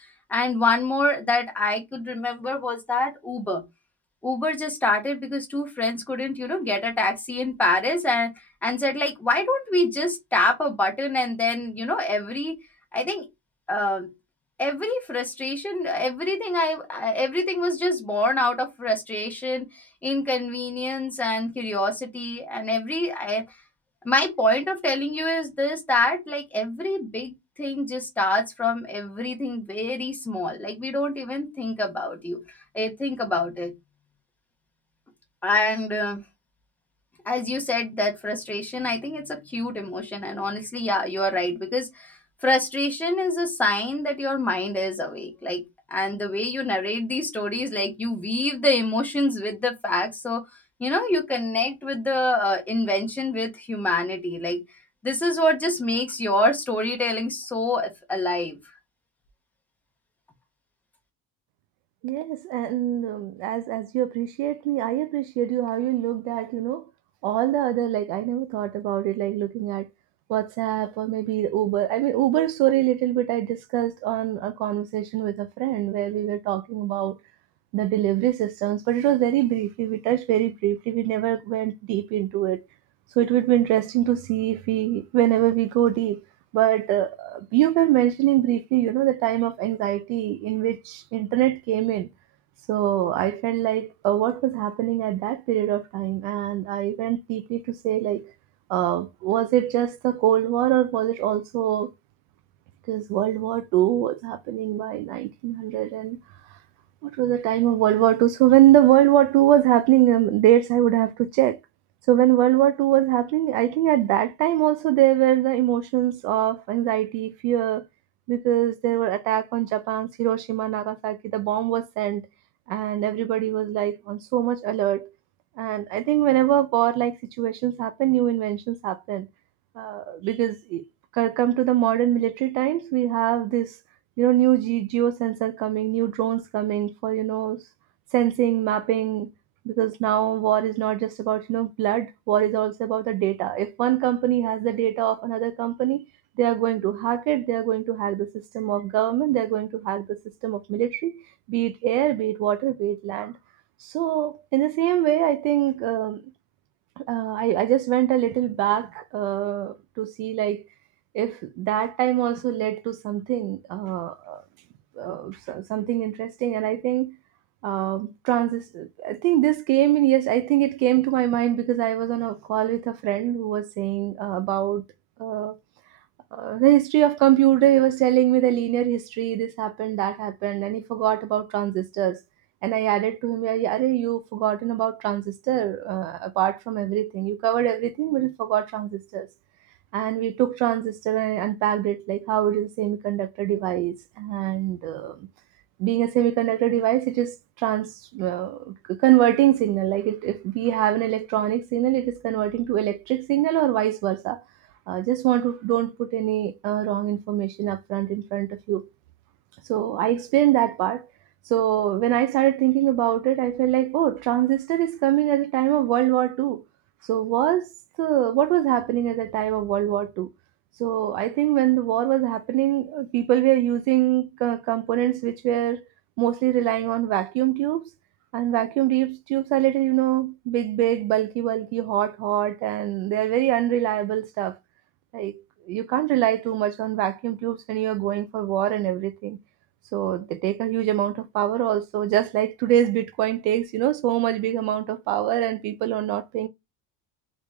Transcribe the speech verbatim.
And one more that I could remember was that Uber. Uber just started because two friends couldn't, you know, get a taxi in Paris, and and said like, why don't we just tap a button, and then, you know, every, I think, uh, every frustration, everything I, I- everything was just born out of frustration, inconvenience, and curiosity, and every I, my point of telling you is this, that like every big thing just starts from everything very small, like we don't even think about you eh, think about it. And uh, as you said, that frustration, I think it's a cute emotion, and honestly, yeah, you are right, because frustration is a sign that your mind is awake, like, and the way you narrate these stories, like you weave the emotions with the facts, so you know you connect with the uh, invention with humanity, like this is what just makes your storytelling so alive. Yes, and um, as as you appreciate me, I appreciate you how you looked at, you know, all the other, like I never thought about it, like looking at WhatsApp or maybe Uber. I mean, Uber story little bit I discussed on a conversation with a friend where we were talking about the delivery systems, but it was very briefly. We touched very briefly. We never went deep into it. So it would be interesting to see if we, whenever we go deep. But uh, you were mentioning briefly, you know, the time of anxiety in which internet came in. So I felt like uh, what was happening at that period of time, and I went deeply to say like, uh, was it just the Cold War or was it also because World War Two was happening by nineteen hundred, and what was the time of World War Two? So when the World War Two was happening, um, dates I would have to check. So when World War Two was happening, I think at that time also there were the emotions of anxiety, fear, because there were attack on Japan's Hiroshima, Nagasaki. The bomb was sent, and everybody was like on so much alert. And I think whenever war-like situations happen, new inventions happen. Uh, because it- come to the modern military times, we have this, you know, new G- geosensor coming, new drones coming for, you know, s- sensing, mapping, because now war is not just about, you know, blood. War is also about the data. If one company has the data of another company, they are going to hack it. They are going to hack the system of government. They are going to hack the system of military, be it air, be it water, be it land. So in the same way, I think um, uh, I, I just went a little back uh, to see like if that time also led to something uh, uh, so- something interesting. And I think um, transist I think this came in, yes, I think it came to my mind because I was on a call with a friend who was saying uh, about uh, uh, the history of computer. He was telling me the linear history, this happened, that happened, and he forgot about transistors. And I added to him, yeah, yeah, Arey, you forgotten about transistor. Uh, apart from everything, you covered everything, but you forgot transistors. And we took transistor and unpacked it, like how it is a semiconductor device. And um, being a semiconductor device, it is trans uh, c- converting signal, like it, if we have an electronic signal, it is converting to electric signal or vice versa. Uh, just want to don't put any uh, wrong information up front in front of you. So I explained that part. So when I started thinking about it, I felt like, oh, transistor is coming at the time of World War Two. So was the what was happening at the time of World War Two? So I think when the war was happening, uh, people were using uh, components which were mostly relying on vacuum tubes. And vacuum tubes tubes are little, you know, big, big, bulky, bulky, hot, hot, and they are very unreliable stuff. Like you can't rely too much on vacuum tubes when you are going for war and everything. So they take a huge amount of power also, just like today's Bitcoin takes, you know, so much big amount of power, and people are not paying.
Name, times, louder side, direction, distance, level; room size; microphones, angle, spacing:
voice 1, 0.3-3.6 4.2-8.3 8.6-12.5 12.9-13.2 13.7-14.1 14.6-23.4 24.0-32.4 32.7-33.7 35.4-36.2 37.3-45.6 45.9-50.4 50.8-54.6 55.0-58.6, left 1 dB, 5° left, 0.4 m, -26 dB
voice 2, 62.0-66.9 67.2-69.9 70.3-77.2 77.7-82.6 83.2-86.2 86.5-92.1 92.7-98.3 98.7-101.9 102.9-106.2 106.5-106.6 107.0-111.6 112.1-117.9 118.3-122.2 122.7-125.1 125.6-129.3 129.8-130.8 131.1-133.8 134.2-137.7 138.1-139.3 139.7-146.0 146.4-151.2 151.5-153.3 153.8-156.2 157.0-160.6 161.1-164.4 165.0-167.1 167.6-174.8 175.2-175.6 176.3-182.2 182.6-189.3 189.9-195.2 195.8-204.4 204.9-208.8 209.7-211.1 211.4-216.6 217.0-217.7 218.0-220.3 220.8-225.8 226.2-227.8 228.3-234.6 235.1-235.3 235.7-239.4 239.9-246.5, right 13 dB, 90° right, 0.5 m, -23 dB
3.1 x 2.6 x 3.3 m
cardioid pair, 170°, 42 cm